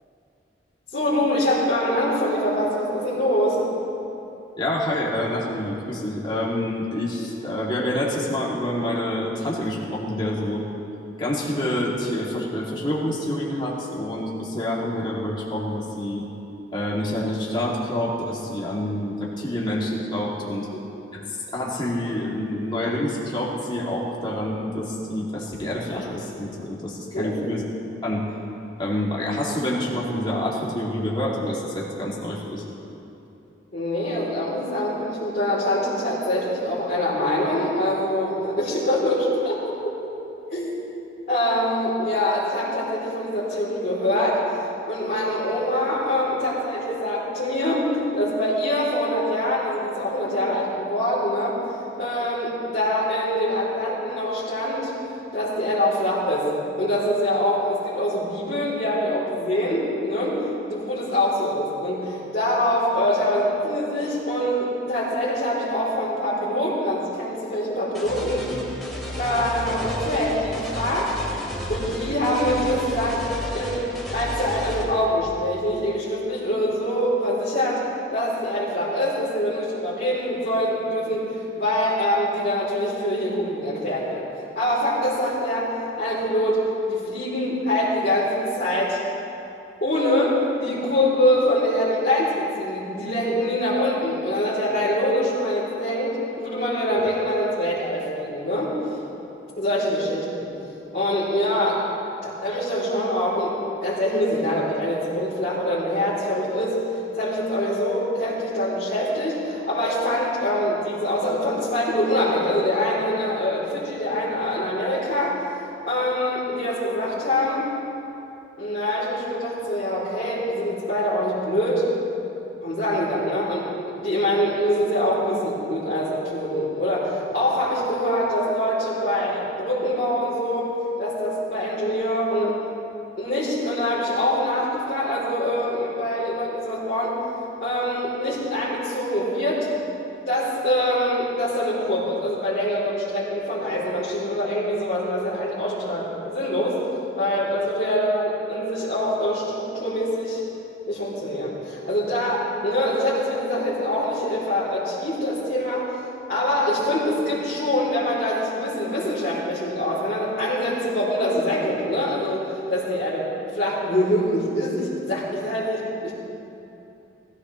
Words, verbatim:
So, du, ich habe gerade eine Anfrage verpasst. Was ist denn los? Ja, hi, äh, Nathalie, grüß dich. Ähm, ich, äh, wir haben ja letztes Mal über meine Tante gesprochen, die ja so ganz viele The Versch äh, Verschwörungstheorien hat und bisher haben wir darüber gesprochen, dass sie äh, nicht an den Staat glaubt, dass sie an Reptilienmenschen glaubt und jetzt hat sie neuerdings glaubt sie auch daran, dass die, dass die Erde flach ist und, und dass es keine Kugel sein kann. Ähm, hast du denn schon mal von dieser Art von Theorie gehört oder ist das jetzt ganz neu für dich? Nee, also da muss ich sagen, bin ich mit deiner Tante tatsächlich auch einer Meinung. Also, da bin ich überrascht. Ähm, ja, also ich habe tatsächlich von dieser Theorie gehört und meine Oma ähm, tatsächlich sagte mir, dass bei ihr vor hundert Jahren, also sie ist auch hundert Jahre alt geworden, ne, ähm, da in den Atlanten noch stand, dass die Erde auch flach ist. Und das ist ja auch, es gibt auch so Bibeln, die haben wir auch gesehen, ne, wo das auch so ist. Und darauf äh, teilweise beruhen sie sich und tatsächlich habe ich auch von ein paar Piloten, also ich kenne zufällig ein paar Piloten, äh, gefragt. Und die haben mir das dann in eins zu eins im Augengespräch, nicht irgendwie schriftlich oder so, versichert, dass die Erde flach ist, dass wir da nicht drüber reden sollen dürfen, weil ähm, die dann natürlich für ihr Guten erklärt werden. Aber Fakt ist, sagt ja ein Pilot, die fliegen halt die ganze Zeit ohne die Kurve von der Erde mit einzuziehen. Die lenken nie nach unten. Und dann sagt er rein logisch, wenn man jetzt denkt, würde man ja dann denken, man ins Weltall fliegen. Ne? Solche Geschichten. Und ja, da habe ich dann schon auch ganz ehrlich muss ich sagen, ob eine Zelle flach oder ein Herz für mich ist. Das habe ich jetzt auch nicht so kräftig dann beschäftigt. Aber ich fand ähm, diese Aussage von zwei Piloten unabhängig. Also der eine in äh, Fidschi, der eine in Amerika, ähm, die das gesagt haben. Na, ich habe schon gedacht, so, ja, okay, die sind jetzt beide auch nicht blöd. Warum sagen die dann, ne? Und die immerhin müssen es ja auch wissen mit eines Atomen, oder? Auch habe ich gehört, dass Leute bei Brückenbau und so, dass das bei Ingenieuren nicht, und da habe ich auch nachgefragt, also äh, bei Leuten, die was bauen, ähm, nicht mit einbezogen wird, dass, ähm, dass da eine Kurve ist, also bei längeren Strecken von Eisenbahnschienen oder irgendwie sowas, und das ist ja halt auch total sinnlos, weil das würde ja in sich auch äh, strukturmäßig nicht funktionieren. Also da, ne, also ich habe das wie gesagt jetzt auch nicht vertieft, das Thema, aber ich finde, es gibt schon, wenn man da sich ein bisschen wissenschaftlich mit auskennt, Ansätze, warum das so sein könnte, ne? Also, dass die Erde flach nur möglich ist. Ich sage nicht halt nicht, ich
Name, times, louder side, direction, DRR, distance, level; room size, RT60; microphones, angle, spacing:
voice 1, 0.9-3.7 27.1-27.3 33.7-39.7 40.5-40.7 41.3-44.4 44.9-51.6 52.0-54.9 55.3-56.5 56.8-60.4 60.7-68.5 69.2-71.1 71.7-73.2 73.5-73.9 74.1-77.8 78.1-84.2 84.5-89.0 89.8-98.7 99.6-100.5 100.9-101.8 102.2-106.8 107.1-115.4 115.8-117.7 118.6-121.9 122.6-130.7 131.0-132.6 133.2-137.2 137.6-139.7 140.3-146.8 147.2-150.4 150.9-155.9 156.3-166.1, left 1 dB, 55° left, -10 dB, 3.2 m, -24 dB
voice 2, 4.6-10.6 11.2-16.3 16.7-20.7 21.1-27.6 28.0-28.2 28.8-32.6, left 1 dB, 25° left, -5 dB, 2.3 m, -27 dB
sound 1, 67.9-74.8, equal, ahead, 2.5 m, -33 dB
20.0 x 14.5 x 3.1 m, 2.9 s
head